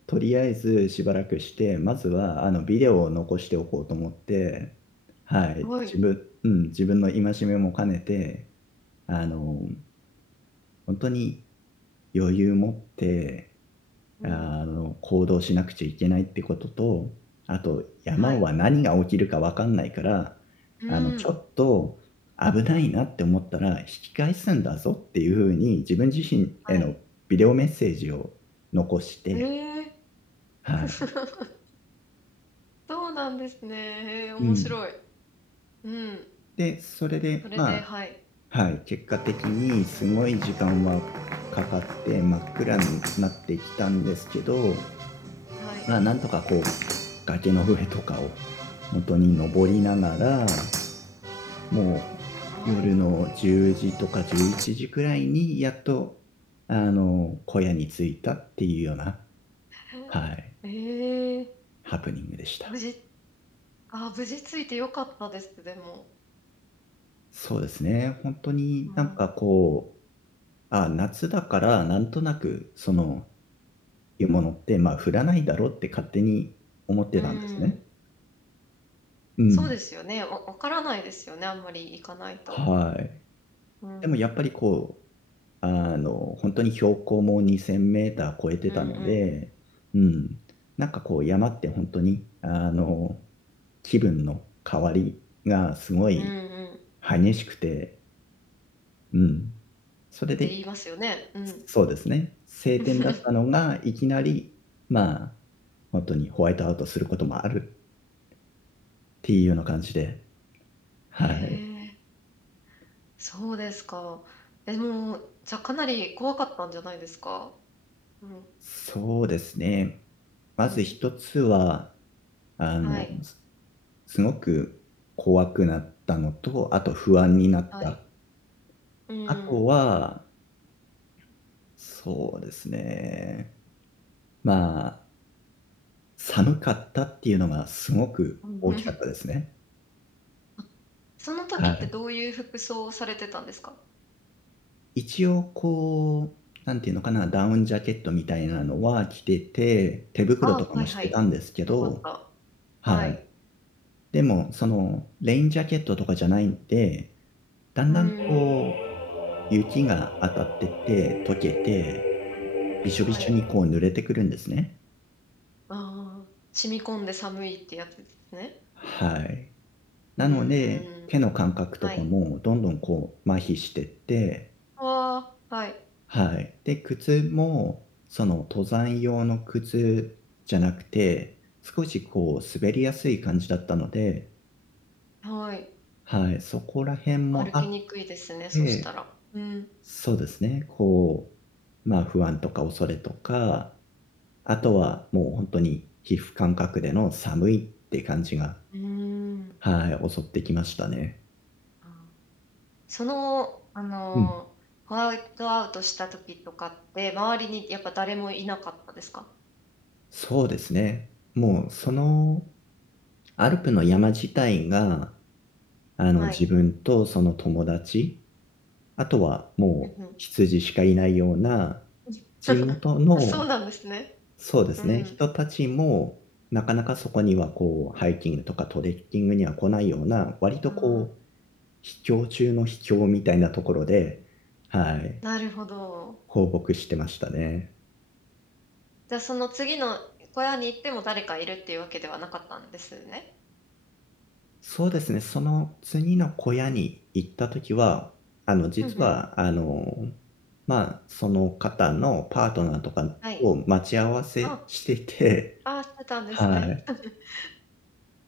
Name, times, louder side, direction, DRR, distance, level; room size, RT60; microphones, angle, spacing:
voice 1, 0.1-4.7 5.3-6.2 6.4-8.4 9.1-9.8 10.9-11.4 12.1-13.4 14.2-17.1 17.5-20.3 20.9-21.9 22.4-26.9 27.3-28.3 28.7-29.4 30.6-30.9 34.4-34.7 36.6-37.8 38.5-41.1 41.5-44.8 45.9-46.8 47.3-48.4 48.9-50.7 51.7-52.1 52.6-56.1 56.7-59.2 60.1-60.5 61.9-62.8 67.3-69.9 70.7-73.2 74.2-76.5 76.9-77.8 79.4-79.7 82.5-83.1 84.0-84.9 85.6-89.5 89.9-90.4 90.8-93.2 93.8-95.2 95.4-96.3 97.0-97.9 99.1-99.5 100.1-100.5 101.7-104.5 104.9-105.3 105.9-107.7 109.2-110.2 111.1-111.6 118.6-120.0 120.6-121.9 122.6-123.3 124.1-124.7 125.2-128.0 129.3-130.2 131.8-133.5 134.4-135.0 136.2-139.5 141.5-141.9 145.0-146.3 146.7-152.0 152.8-153.2 154.1-157.1 157.8-158.8 159.5-162.0 162.8-164.7 168.8-169.5 170.2-174.4 176.1-177.8 178.1-180.1 180.5-181.3 181.6-184.3 186.1-187.7 188.5-188.8 189.9-191.3 191.9-193.7 194.5-198.5 199.6-201.1 204.1-204.3 210.1-211.0 211.3-212.5 213.4-215.1 216.0-218.2 219.0-219.9 220.2-221.8 222.4-223.4 224.4-226.1 226.5-231.1 231.8-234.2 234.7-235.2 236.3-237.7 244.6-248.1 248.5-250.1 250.7-255.5 256.3-256.8, left 3 dB, 35° left, 13 dB, 0.5 m, -24 dB
voice 2, 5.6-5.9 14.2-14.5 18.2-18.4 20.8-21.3 26.7-26.8 29.3-29.9 30.8-31.5 32.9-34.9 35.8-36.2 37.4-38.1 45.6-45.8 52.5-52.9 59.7-60.1 60.6-61.5 62.7-62.9 63.9-66.0 68.9-69.2 77.1-77.8 79.5-82.6 83.8-84.2 88.7-89.2 96.2-96.8 100.4-101.6 102.8-103.2 111.2-111.9 112.7-112.8 113.2-115.2 115.5-117.5 118.2-118.4 120.6-120.9 122.8-123.1 127.7-127.9 129.1-129.6 138.4-138.9 141.2-143.8 150.4-151.1 152.0-152.2 152.9-153.1 157.9-158.5 163.1-163.3 165.7-166.3 166.5-167.9 168.3-168.5 170.2-171.1 171.8-172.0 174.8-175.2 175.5-175.7 185.2-185.7 187.3-189.0 189.3-189.7 198.7-199.6 201.8-202.1 202.9-203.5 203.7-204.4 204.9-206.2 206.6-206.7 206.9-209.2 216.2-216.4 219.8-220.1 222.1-222.7 223.2-224.1 224.8-225.2 230.7-231.1 235.2-236.2 239.1-240.0 240.3-243.2 248.8-249.2 253.2-253.4 254.4-254.6 255.7-257.6, left 1 dB, 10° left, 6 dB, 2.0 m, -33 dB
sound 1, 39.1-54.7, right 3 dB, 15° right, 0.6 m, -36 dB
sound 2, 158.2-163.6, left 2 dB, 75° left, 6.6 m, -31 dB
18.5 x 12.0 x 3.4 m, 0.40 s
head